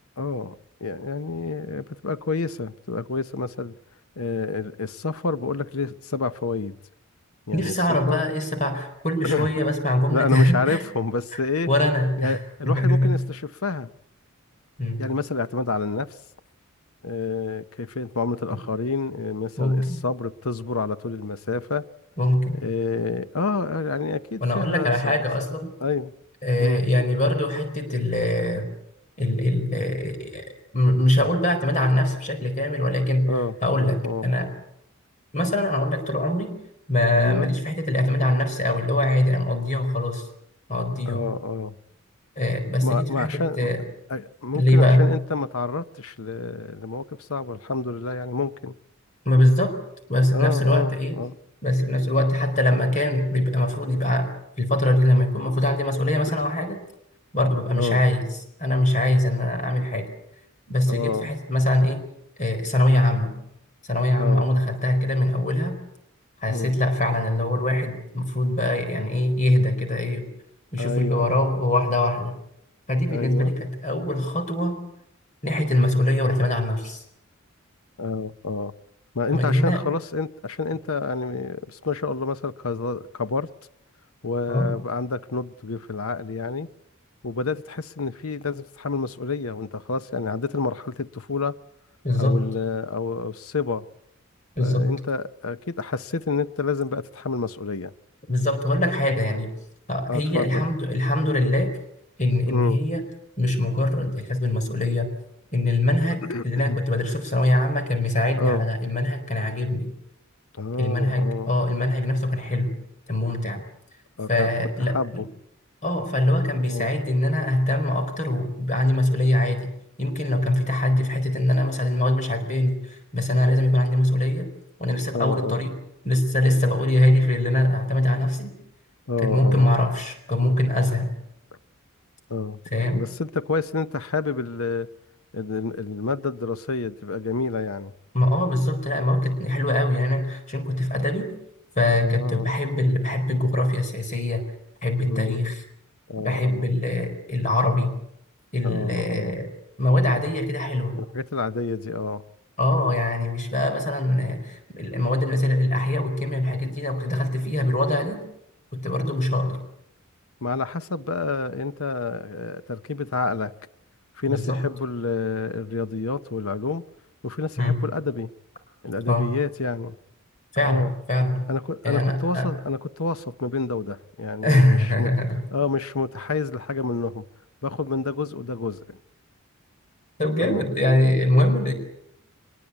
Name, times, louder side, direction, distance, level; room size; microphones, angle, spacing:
voice 1, 0.2-0.5 0.8-3.7 4.2-6.8 7.5-7.7 8.1-8.2 9.2-9.5 10.1-11.7 12.2-13.9 15.0-16.1 17.0-21.9 22.6-25.1 25.8-26.1 26.6-26.8 33.3-33.6 34.0-34.3 37.2-37.5 41.1-41.8 42.8-43.7 44.1-48.7 50.3-51.4 57.8-58.0 60.9-61.3 64.2-64.5 66.5-66.8 70.8-71.3 73.1-73.5 78.0-78.7 79.1-83.5 84.2-86.7 87.2-91.5 92.2-93.9 94.6-97.9 100.1-100.7 102.5-102.8 106.2-106.8 108.4-108.7 110.6-111.5 114.2-114.5 114.9-115.3 116.7-116.9 125.1-125.6 129.1-129.7 132.3-134.9 135.3-137.9 142.0-142.5 145.0-145.4 146.1-146.7 148.6-149.3 150.9-152.2 160.4-163.5 164.2-166.8 167.2-168.3 168.8-170.0 170.6-170.9 171.5-175.1 175.5-177.2 177.6-179.0 180.4-180.6, left 4 dB, 80° left, 0.9 m, -28 dB
voice 2, 7.5-10.8 11.7-12.4 12.6-13.2 14.8-15.0 19.6-20.0 22.2-22.6 24.4-25.7 26.4-28.7 29.2-30.4 30.7-33.3 33.6-34.5 35.3-36.6 36.9-40.3 40.7-41.3 42.4-43.8 44.5-45.1 49.2-49.8 50.1-51.2 51.6-56.8 57.3-58.3 58.6-60.1 60.7-62.0 62.4-63.4 63.8-65.8 66.4-70.3 70.7-72.4 72.9-74.9 75.4-77.0 79.3-79.8 84.5-84.7 92.0-92.4 94.6-94.9 98.3-99.5 99.9-101.8 102.2-103.0 103.4-105.1 105.5-109.9 110.8-112.8 113.1-113.6 114.3-115.2 115.8-124.5 124.8-125.8 126.0-128.6 129.2-131.1 132.7-133.0 138.1-141.4 141.8-144.4 144.8-145.6 146.2-148.0 148.5-149.5 149.8-151.0 152.6-158.3 158.7-159.6 164.3-164.6 167.6-167.8 169.1-169.3 170.5-171.4 171.8-172.5 174.4-175.4 180.2-181.7, left 1 dB, 35° left, 4.4 m, -22 dB
23.5 x 21.5 x 8.3 m
head